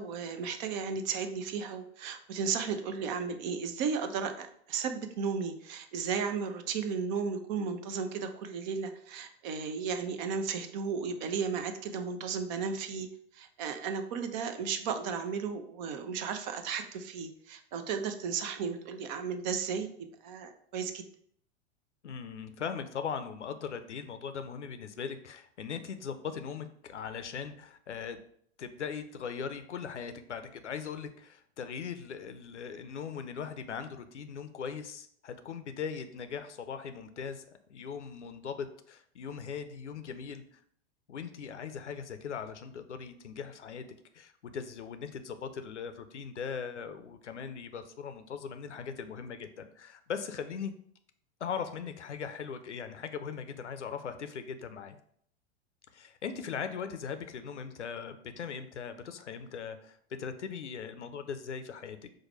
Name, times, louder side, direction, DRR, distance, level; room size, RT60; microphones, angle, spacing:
voice 1, 0.0-13.1 13.3-21.0, right 6 dB, 40° right, 8 dB, 0.5 m, -34 dB
voice 2, 22.0-28.2 28.6-40.4 41.1-43.8 44.1-50.7 51.4-55.0 55.9-62.1, left 6 dB, 80° left, 9 dB, 0.5 m, -39 dB
4.7 x 2.1 x 4.5 m, 0.64 s
figure-of-eight pair, 90°, 34 cm